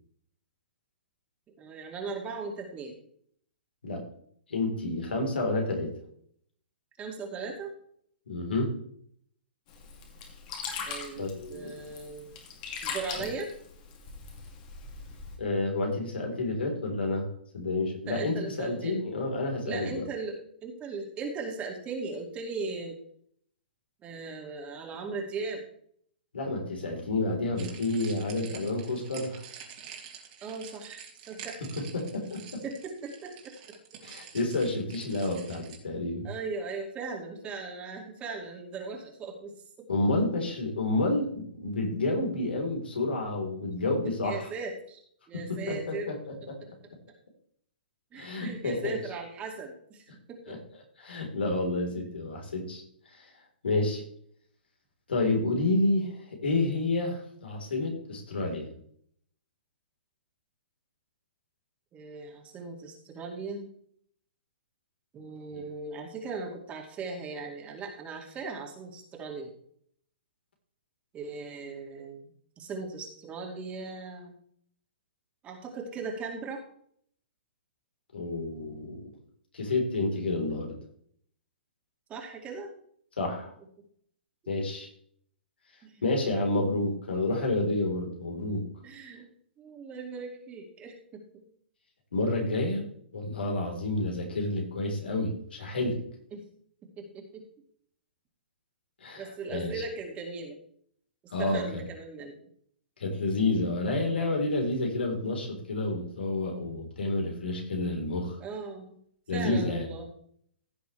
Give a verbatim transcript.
آه يعني أنا أربعة وأنت اتنين. لا، انتي خمسة وانا تلاتة. خمسة تلاتة؟ اها طيب آه، الدور عليا؟ آه، هو انت اللي سألتي اللي فات ولا انا؟ صدقني مش لا لا، انت انت اللي اللي سألتني. سألتني. اه انا لا هسألك انت بقى. اللي انت اللي انت اللي سألتني، قلت لي آه على عمرو دياب. لا، ما انت سألتيني بعديها وقلت لي عدد الوان قوس قزح. اه صح، صدق. لسه ما شربتيش القهوة بتاعتك تقريبا. ايوه ايوه فعلا فعلا فعلا دروخة خالص. امال مش امال بتجاوبي قوي بسرعة وبتجاوبي يا صح. ساتر، يا ساتر، يا ساتر ماشي. على الحسد. لا والله يا ستي ما حسيتش. ماشي. طيب قولي لي، ايه هي عاصمة استراليا؟ آه، عاصمة استراليا. مم، على فكرة أنا كنت عارفاها، يعني لا أنا عارفاها عاصمة استراليا. آه، عاصمة استراليا أعتقد كده كامبرا. اوه، كسبت انت كده النهارده. صح كده؟ صح. ماشي. ماشي يا عم، مبروك. هنروح الرياضية برضه، مبروك. الله يبارك فيك. المرة الجاية والله العظيم لا ذاكر لك كويس قوي، مش هحلك. بس الأسئلة ماشي. كانت جميلة، اه استفدنا كانت كمان منها. كانت لذيذة. لا هي اللعبة دي لذيذة كده، بتنشط كده وبتفوق وبتعمل ريفريش كده للمخ. اه فعلا لذيذة يعني. والله.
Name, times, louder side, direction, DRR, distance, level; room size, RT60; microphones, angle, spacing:
voice 1, 1.6-2.9 7.0-7.7 8.5-8.6 10.8-12.3 12.8-13.5 18.1-19.0 19.7-23.0 24.0-25.6 30.4-31.6 32.6-33.8 36.2-39.9 44.0-45.0 45.3-46.2 48.1-50.6 51.9-52.0 61.9-63.7 65.1-69.5 71.1-72.3 72.6-74.3 75.4-76.6 82.1-82.7 84.4-84.6 85.8-86.0 88.8-89.3 89.6-91.2 96.3-96.4 96.8-97.5 99.2-100.6 101.2-102.5 108.4-109.0 109.3-110.1, right 4 dB, 20° right, 1 dB, 2.4 m, -38 dB
voice 2, 4.5-5.9 8.3-8.7 11.1-11.7 15.4-17.3 17.5-20.0 26.3-29.4 31.9-32.6 34.0-36.3 39.9-44.5 45.3-46.2 48.1-49.0 50.5-50.6 51.0-52.8 53.6-54.0 55.1-56.1 56.4-58.7 65.5-65.6 78.1-79.1 79.5-80.8 83.2-83.5 84.5-84.9 86.0-88.6 92.1-92.8 93.1-96.0 99.0-99.7 101.3-101.8 103.0-108.4 109.3-109.9, left 2 dB, 75° left, 1 dB, 3.9 m, -29 dB
Sink (filling or washing), 9.7-15.4, left 5 dB, 45° left, 2.7 m, -41 dB
sound 1, 27.6-35.8, right 8 dB, 45° right, 2.8 m, -47 dB
16.0 x 6.9 x 3.4 m, 0.63 s
hypercardioid pair, 125°, 6 cm